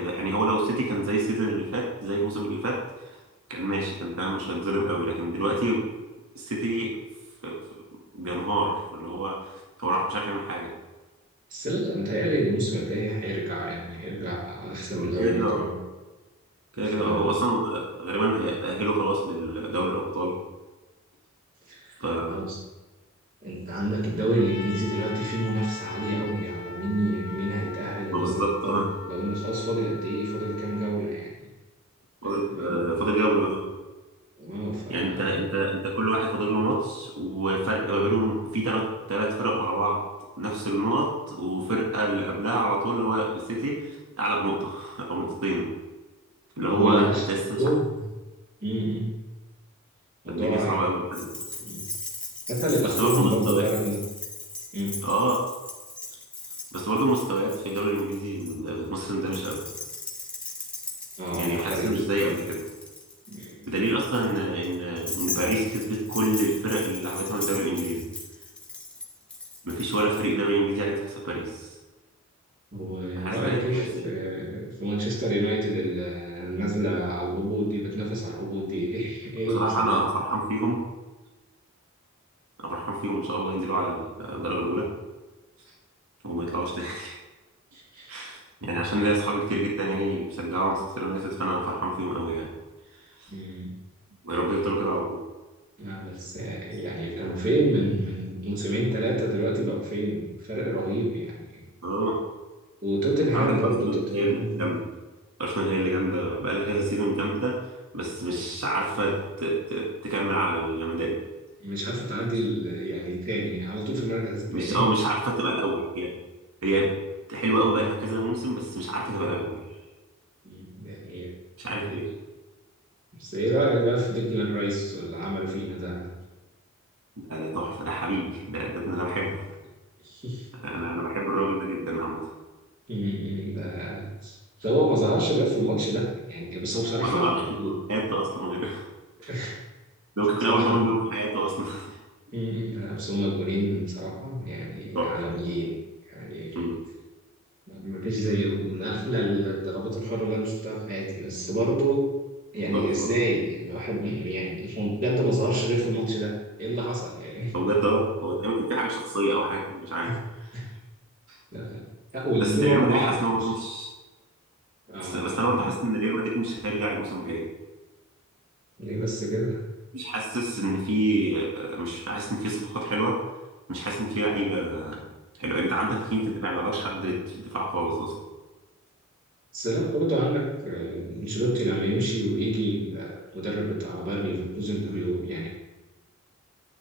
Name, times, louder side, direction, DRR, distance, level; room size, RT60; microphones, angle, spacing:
voice 1, 0.0-2.8 3.5-5.8 6.4-6.9 7.4-7.6 8.1-9.4 9.8-10.7 15.0-15.6 16.8-20.3 22.0-22.3 28.1-28.9 32.2-33.6 34.9-40.0 40.4-45.7 46.6-47.6 50.3-51.3 53.0-53.7 55.0-55.4 56.7-59.6 61.3-62.6 63.7-68.1 69.6-71.7 73.2-73.9 79.5-80.8 82.6-84.9 86.2-87.2 88.1-92.5 94.2-95.1 101.8-102.2 103.3-103.5 103.9-104.8 105.4-107.6 107.9-111.2 114.5-116.1 116.6-116.9 117.3-119.6 121.6-122.1 127.2-129.4 130.6-132.2 137.0-137.4 137.9-138.8 140.2-142.0 144.9-145.1 146.6-146.8 152.7-153.1 157.5-160.1 162.3-163.9 164.9-167.4 169.9-173.2 173.7-175.0 175.4-178.1, right 1 dB, 90° right, -1 dB, 2.0 m, -27 dB
voice 2, 11.5-15.7 16.8-17.3 21.7-22.0 22.3-22.6 23.4-31.3 32.2-32.8 34.4-35.5 46.7-47.2 47.6-48.0 48.6-49.1 50.2-50.9 51.6-51.8 52.5-54.0 54.7-55.0 61.2-62.4 63.3-63.7 72.7-80.1 87.7-88.1 93.3-93.7 95.8-101.6 102.8-104.6 111.6-114.9 120.4-121.3 121.7-122.0 123.1-126.1 130.0-130.5 130.8-130.9 132.9-137.7 139.3-139.6 140.5-140.9 142.3-145.7 146.1-146.7 147.7-152.1 152.5-157.6 160.0-160.2 160.5-160.6 161.5-161.8 162.1-163.1 163.4-163.5 164.9-165.5 168.8-169.6 179.5-185.5, right 1 dB, 40° right, -5 dB, 3.5 m, -28 dB
Trumpet, 24.4-30.9, left 5 dB, 50° left, 1.3 m, -39 dB
Keys jangling, 51.1-58.5 59.3-70.3, left 3 dB, 5° left, 1.3 m, -37 dB
11.0 x 9.4 x 3.4 m, 1.1 s
head